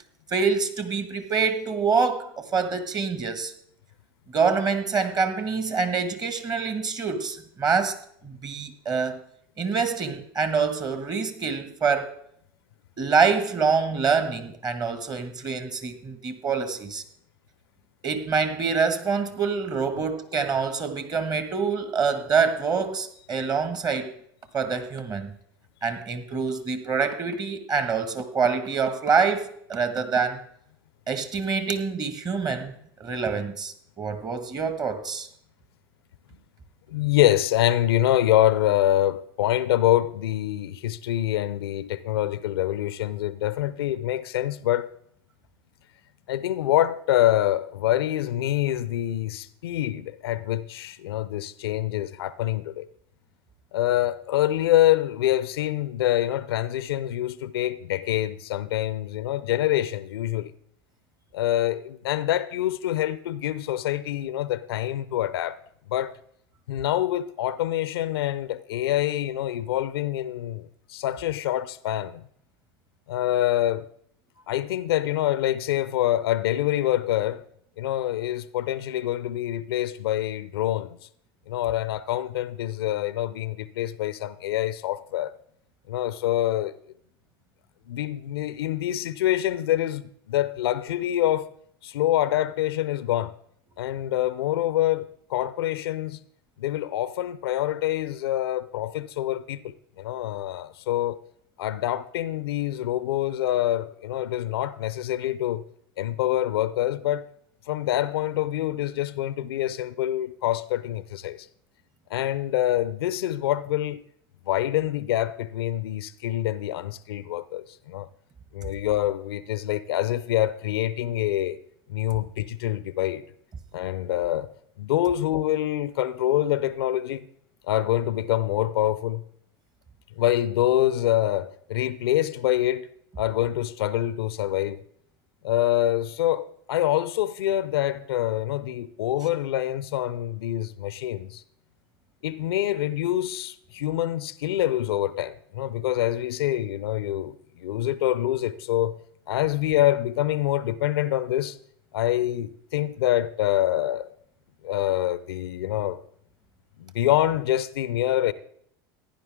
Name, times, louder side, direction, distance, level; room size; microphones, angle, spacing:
voice 1, 0.3-3.5 4.3-9.3 9.6-12.2 13.0-17.0 18.0-24.1 24.5-25.3 25.8-30.4 31.1-32.7 33.0-35.3, right 5 dB, 30° right, 1.7 m, -26 dB
voice 2, 36.9-44.9 46.3-52.9 53.7-60.5 61.3-65.6 65.9-66.1 66.7-72.2 73.1-73.9 74.5-77.4 77.8-81.0 81.5-85.3 85.9-86.8 87.9-91.5 91.8-93.3 93.8-96.2 96.6-101.2 101.6-105.6 106.0-107.3 107.7-111.5 112.1-114.0 114.5-118.1 118.5-121.6 121.9-123.2 123.7-124.5 124.8-127.3 127.7-129.2 130.2-132.9 133.2-134.8 135.4-141.4 142.2-148.9 149.3-151.6 151.9-154.1 154.6-156.0 156.8-158.3, left 13 dB, 80° left, 0.5 m, -25 dB
15.0 x 10.5 x 3.6 m
hypercardioid pair, 85°, 13 cm